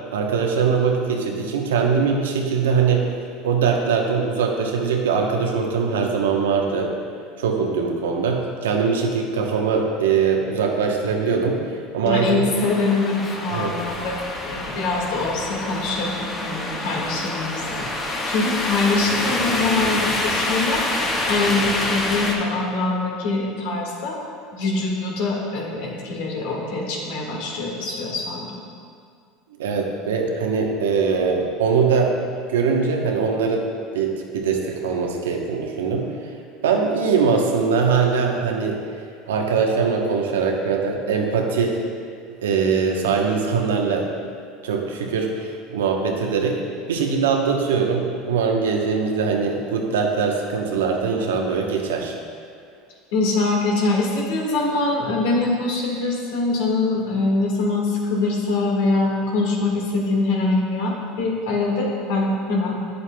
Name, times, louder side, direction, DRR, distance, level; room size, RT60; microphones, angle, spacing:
voice 1, 0.1-3.1 3.4-6.9 7.4-12.5 13.5-13.7 29.6-32.1 32.5-33.7 33.9-36.1 36.6-38.8 39.3-41.8 42.4-44.1 44.6-46.6 46.9-52.2, right 5 dB, 90° right, 2 dB, 0.9 m, -22 dB
voice 2, 12.0-14.2 14.4-20.9 21.3-24.2 24.5-28.6 53.1-62.8, left 3 dB, 75° left, -1 dB, 1.7 m, -23 dB
sound 1, 12.6-22.3, left 2 dB, 30° left, 1.2 m, -27 dB
9.8 x 7.8 x 2.2 m, 2.2 s
hypercardioid pair, 95°, 0 cm